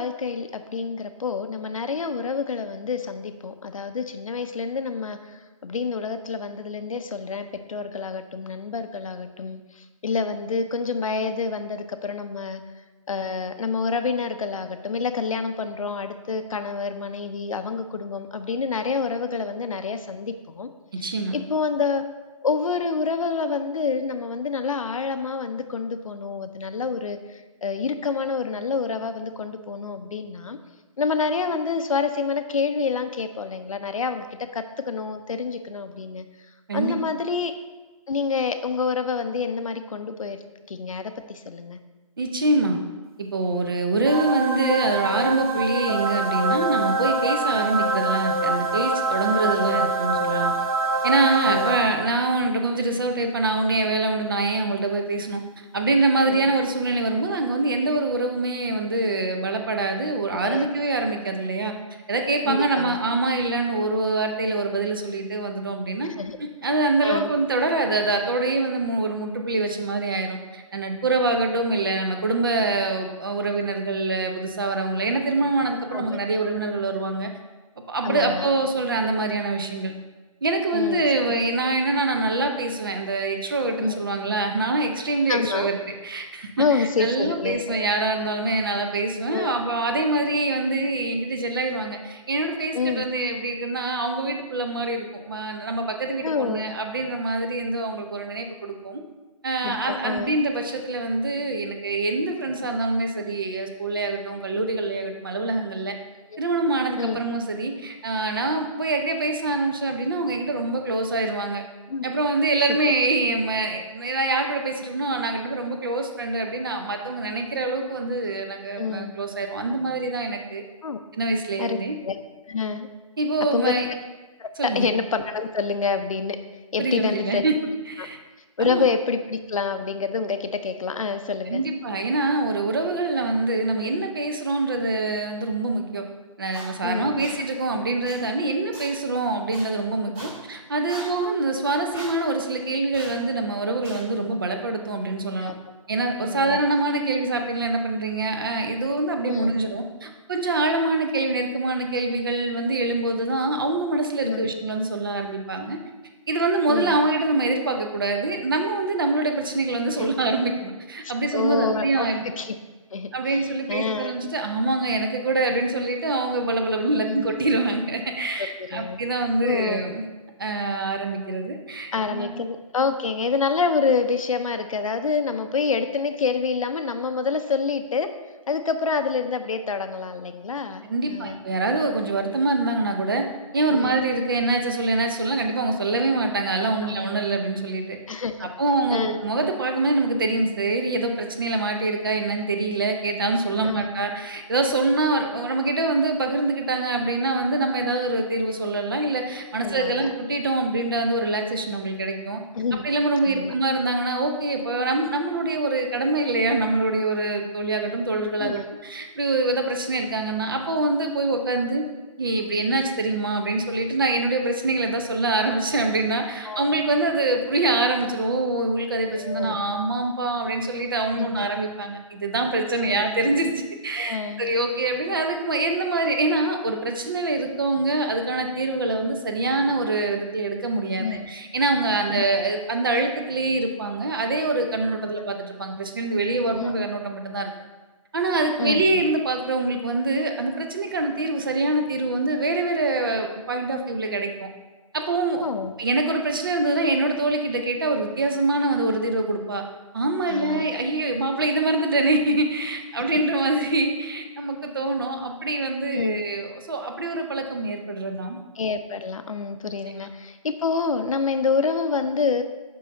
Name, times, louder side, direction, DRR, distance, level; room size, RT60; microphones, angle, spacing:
voice 1, 0.0-5.2 5.6-12.6 13.1-20.7 21.3-22.0 22.4-30.6 31.0-36.3 36.7-37.5 38.1-40.4 40.7-41.8 49.3-49.5 51.5-51.8 56.3-56.5 60.3-60.7 62.5-63.0 66.0-66.4 67.0-67.3 75.9-76.2 78.0-78.5 80.7-81.0 83.8-84.0 85.3-85.7 86.6-87.9 89.3-89.5 92.7-93.1 94.8-94.9 96.2-96.7 99.6-100.3 106.3-106.4 107.0-107.2 111.9-112.1 112.7-112.8 118.8-119.1 120.8-121.0 121.6-121.8 122.0-122.2 122.5-122.9 123.5-123.7 124.4-126.4 126.7-127.5 128.6-131.6 136.8-137.2 140.2-140.3 145.4-145.5 146.2-146.6 149.3-149.5 154.2-154.4 156.7-157.0 160.0-160.1 161.0-162.1 162.4-162.5 162.9-164.1 167.0-167.3 168.4-169.0 169.4-169.8 171.9-178.1 178.5-181.4 183.7-184.0 186.8-187.2 188.1-188.5 188.9-189.2 193.6-193.9 199.6-200.1 202.5-202.9 203.3-203.5 208.4-208.7 216.5-216.7 219.1-219.6 221.2-221.3 222.9-223.0 224.0-224.4 231.0-231.3 232.2-232.3 236.5-236.8 238.6-239.0 245.4-245.7 250.3-250.7 255.9-256.2 258.6-262.4, left 5 dB, 70° left, 9 dB, 0.7 m, -27 dB
voice 2, 20.9-21.3 36.7-36.9 42.2-42.8 43.2-50.5 51.0-61.7 62.1-66.1 66.4-77.3 77.9-79.9 80.4-99.0 99.4-105.9 106.4-111.6 112.0-120.6 121.2-122.0 123.2-123.9 124.6-124.9 126.8-127.6 127.9-128.2 128.6-128.9 131.5-136.0 136.4-145.5 145.9-155.8 156.3-162.2 163.1-170.0 170.4-172.3 180.8-183.3 183.5-188.0 188.4-202.4 202.8-211.8 212.2-223.5 223.8-237.5 238.1-244.5 244.9-245.5 245.8-249.6 249.9-258.4 259.9-260.0, right 2 dB, 40° right, 4 dB, 0.7 m, -25 dB
sound 1, 44.1-52.3, right 3 dB, 80° right, 1.0 m, -25 dB
sound 2, 136.5-136.7 137.2-137.3 138.0-138.2 138.7-138.9 139.5-139.6 140.1-140.3 140.9-141.1 141.9-142.1 142.9-143.2 143.8-144.0, right 1 dB, 10° right, 2.0 m, -39 dB
5.6 x 5.5 x 5.2 m, 1.2 s
hypercardioid pair, 175°, 18 cm